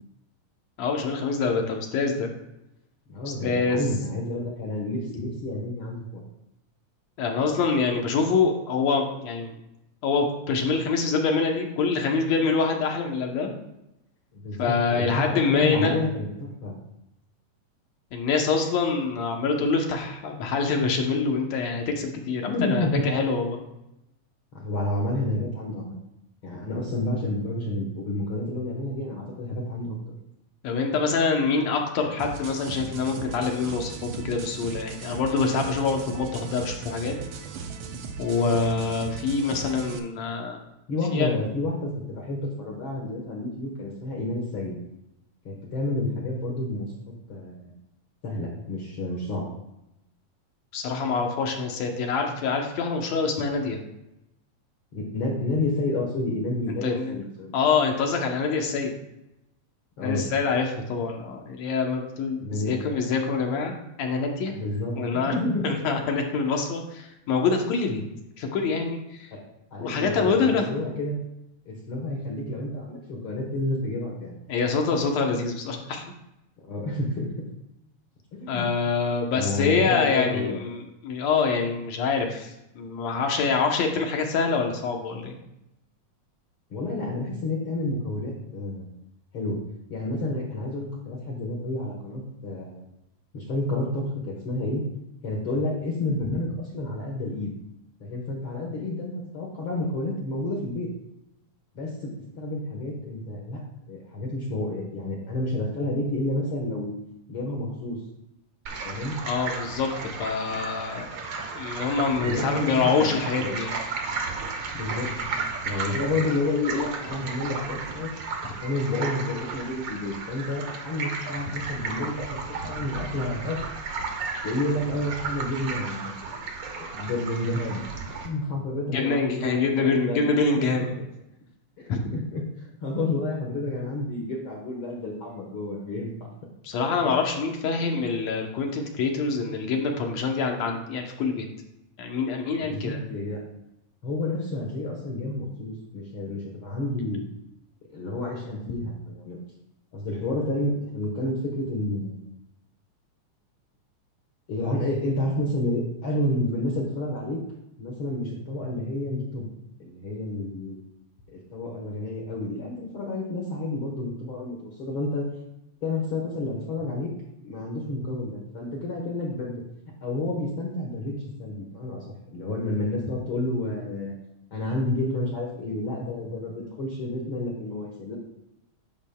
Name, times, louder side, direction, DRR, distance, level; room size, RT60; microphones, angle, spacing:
voice 1, 0.8-2.3 3.2-3.9 7.2-9.6 10.0-13.5 14.6-16.0 18.1-23.6 30.6-37.1 38.2-40.6 41.1-41.3 50.7-53.8 56.8-57.2 57.5-58.9 60.0-64.5 65.0-65.3 65.6-68.0 68.4-69.3 69.8-70.9 74.5-76.0 78.5-85.4 109.2-111.1 111.6-113.8 128.9-130.9 131.9-132.0 136.6-141.5 142.0-143.0, left 4 dB, 70° left, 2 dB, 2.1 m, -25 dB
voice 2, 3.1-6.2 14.3-16.7 22.5-23.1 24.5-26.0 26.4-30.1 40.9-44.8 45.4-46.9 47.3-47.7 48.2-49.5 54.9-57.5 60.0-60.3 62.4-62.8 64.5-65.7 69.3-69.4 69.7-71.2 71.6-74.4 76.6-77.3 78.3-78.7 79.3-80.6 86.7-88.9 89.3-89.6 89.9-92.8 93.3-94.8 95.2-97.5 98.0-100.9 101.7-103.6 103.9-106.9 107.3-108.0 108.8-109.2 112.2-113.6 114.7-115.1 115.6-118.1 118.6-123.6 124.4-126.2 126.7-127.8 128.2-130.3 130.6-130.7 131.8-136.3 137.8-138.0 142.7-143.4 144.0-147.3 147.9-149.4 149.9-152.2 154.5-157.4 157.8-159.5 159.8-160.8 161.3-165.2 165.8-167.1 167.4-169.6 170.0-172.0 172.3-174.2 174.5-178.2, left 2 dB, 55° left, -1 dB, 1.7 m, -30 dB
sound 1, 32.2-40.0, right 5 dB, 85° right, 1.2 m, -37 dB
sound 2, 108.7-128.3, right 4 dB, 65° right, 1.2 m, -34 dB
10.0 x 7.2 x 2.3 m, 0.87 s
omnidirectional pair, 3.4 m